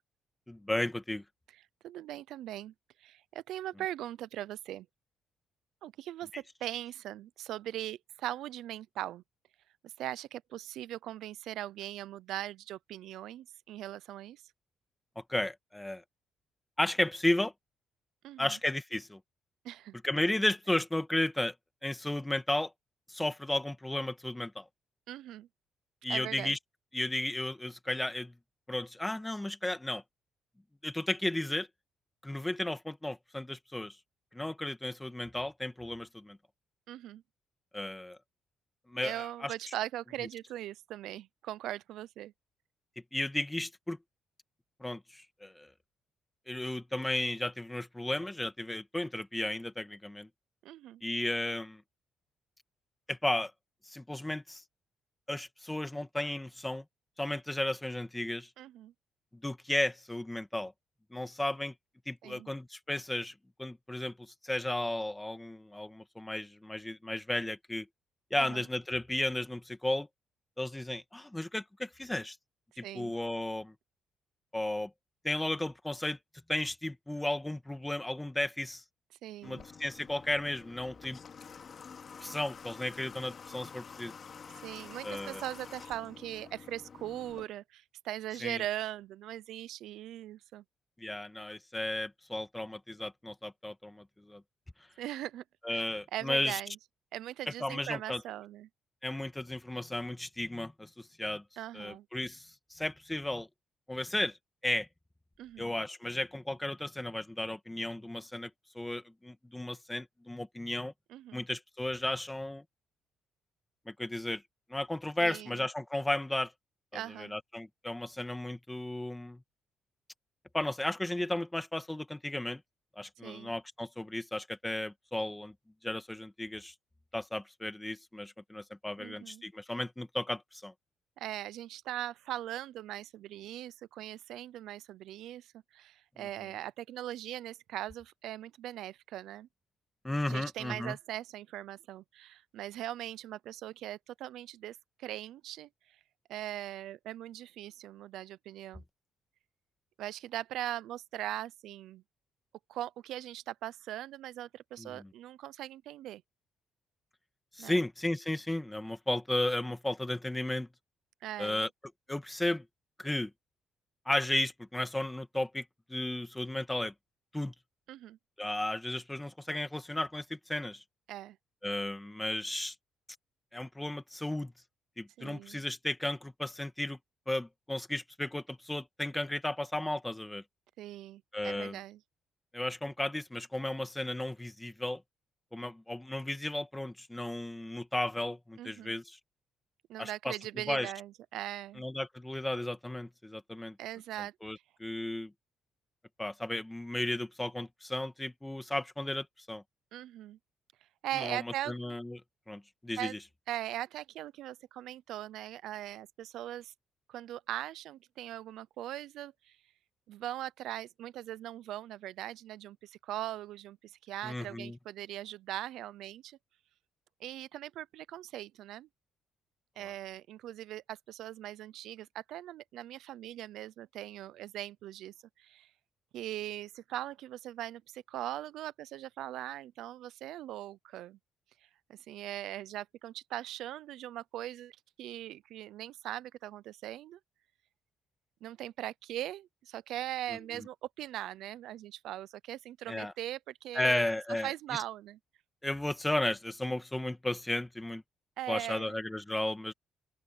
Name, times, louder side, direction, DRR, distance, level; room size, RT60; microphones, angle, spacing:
voice 1, 0.5-1.2 15.2-16.0 16.8-17.5 18.4-19.2 20.0-21.5 21.8-22.7 23.1-24.6 26.0-26.6 26.9-28.3 28.7-30.0 30.8-31.7 32.2-34.0 34.3-36.4 37.7-38.2 38.9-39.5 43.1-44.0 44.8-45.7 46.5-50.3 51.0-51.8 53.1-53.5 53.9-54.6 55.3-56.8 57.2-58.5 59.4-60.7 61.1-61.7 62.1-67.9 68.3-70.1 70.6-72.4 72.8-73.7 74.5-74.9 75.2-76.2 76.5-78.8 79.4-81.2 82.2-84.1 85.0-85.4 88.4-88.6 91.0-94.4 95.6-96.6 97.6-98.2 99.0-101.4 101.7-103.5 103.9-104.4 104.6-104.9 105.6-108.5 108.8-110.9 111.3-112.6 113.9-114.4 114.7-116.5 116.9-119.4 120.5-122.6 123.0-125.5 125.8-126.7 127.1-130.7 136.2-136.3 140.0-141.0 154.8-155.1 157.5-160.7 161.4-161.7 162.1-162.6 163.0-163.3 164.1-165.6 165.9-166.9 167.3-167.5 168.4-170.8 171.6-172.8 173.5-174.5 175.0-177.0 177.3-180.4 181.3-181.8 182.5-185.0 185.5-189.2 190.0-190.3 190.7-190.9 191.8-193.8 194.4-195.3 196.2-199.6 201.2-202.2 202.5-203.2 214.2-214.8 242.9-243.1 243.7-244.8 245.6-248.0 248.5-249.7, left 1 dB, 10° left, 1.7 m, -34 dB
voice 2, 1.8-2.7 3.0-4.9 5.8-9.2 9.8-14.4 18.2-18.6 19.6-19.9 25.1-25.5 26.1-26.6 36.9-37.2 39.0-42.3 50.6-51.0 58.6-58.9 62.2-62.5 68.4-68.6 72.8-73.1 79.2-79.7 84.6-90.6 95.0-95.4 95.7-95.9 96.1-96.8 97.1-98.7 101.6-102.1 105.4-105.7 111.1-111.4 115.2-115.6 116.9-117.3 123.2-123.5 129.0-129.5 131.2-139.5 140.3-146.0 146.3-148.8 150.0-152.0 152.7-156.2 157.6-157.8 161.2-161.7 167.9-168.2 171.1-171.4 175.2-175.6 180.8-182.0 188.6-189.0 189.9-191.8 193.8-194.3 199.9-200.4 201.0-201.9 203.0-203.1 203.5-206.7 207.1-209.6 210.1-216.4 217.2-218.9 219.8-225.7 226.1-231.2 231.9-237.2 238.4-244.1 244.4-245.2 248.4-249.0, right 13 dB, 85° right, 0.5 m, -40 dB
Water / Water tap faucet, 79.4-87.4, left 6 dB, 50° left, 2.3 m, -49 dB
open air
cardioid pair, 90°, 0 cm